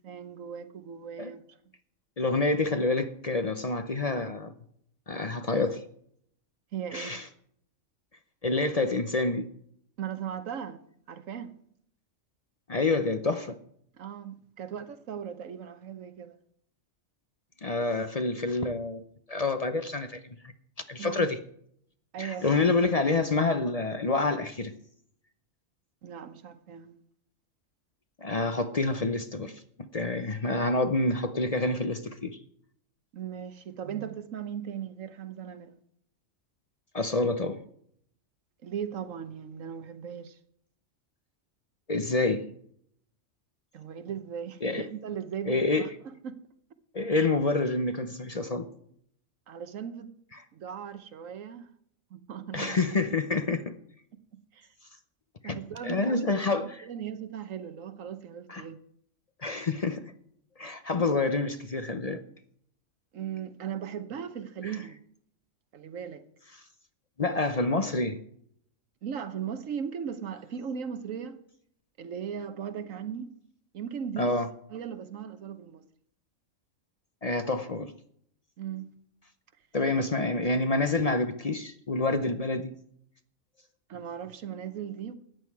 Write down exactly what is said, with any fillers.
كان جواك وجوايا. الأغنية دي خلي بالك لو سمعتيها آه، هتعيطي. هي ايه؟ اللي هي بتاعت إنسان دي. ما انا سمعتها عارفاها. أيوة كانت تحفة. اه كانت وقت الثورة تقريبا او حاجة زي كده. آه في ال في ال اه بعدها بسنة تقريبا حاجة الفترة دي. ايوه الأغنية اللي صح. بقولك عليها اسمها ال- الوقعة الأخيرة. لا مش عارفاها. آه، حطيها في الليست برضه. حط- احنا هنقعد نحط لك أغاني في الليست كتير. ماشي، طب انت بتسمع مين تاني غير حمزة نمرة؟ أصالة طبعا. ليه طبعا؟ يعني ده انا ما بحبهاش. ازاي؟ هو ايه اللي ازاي؟ انت اللي ازاي ايه بتسمع؟ ايه ايه المبرر انك ما تسمعيش أصالة؟ علشان بتجعر شوية. معرفش. بحسها آه، حب... بتحسسني كده ان هي صوتها حلو، اللي هو خلاص يا حبيبتي ايه. حبة صغيرين مش كتير خلي بالك. أمم، انا بحبها في الخليجي، خلي بالك. لا في المصري. لا في المصري يمكن بسمع في اغنية مصرية اللي هي بعدك عني، يمكن دي اه الوحيدة اللي بسمعها الأصالة بالمصري. هي تحفة برضه. أمم. طب ايه ما اسمع يعني منازل ما عجبتكيش والورد البلدي؟ انا ما اعرفش منازل دي،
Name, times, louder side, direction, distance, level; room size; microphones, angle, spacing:
voice 1, 0.0-1.6 6.7-7.1 10.0-10.8 11.1-11.6 14.0-16.4 21.0-21.3 22.1-22.6 26.0-26.9 33.1-35.8 38.6-40.4 43.7-46.4 49.5-50.1 50.5-51.7 52.1-52.8 54.1-54.7 55.4-58.8 63.1-65.0 65.7-66.3 67.3-67.4 69.0-71.4 72.0-73.3 73.7-74.4 74.7-75.8 78.6-78.9 83.9-85.1, right 8 dB, 85° right, 1.4 m, -38 dB
voice 2, 2.2-4.5 5.1-5.8 6.9-7.3 8.4-9.5 12.7-13.6 17.6-19.0 19.3-20.2 20.9-21.4 22.2-24.7 28.2-29.5 29.8-32.4 36.9-37.6 41.9-42.4 44.6-44.9 45.5-45.9 46.9-48.7 52.5-53.7 55.4-56.8 58.5-58.6 59.4-60.0 60.6-62.2 67.2-68.2 74.2-74.5 77.2-77.9 79.7-82.8, left 3 dB, 35° left, 0.7 m, -27 dB
14.0 x 9.3 x 4.7 m
omnidirectional pair, 1.3 m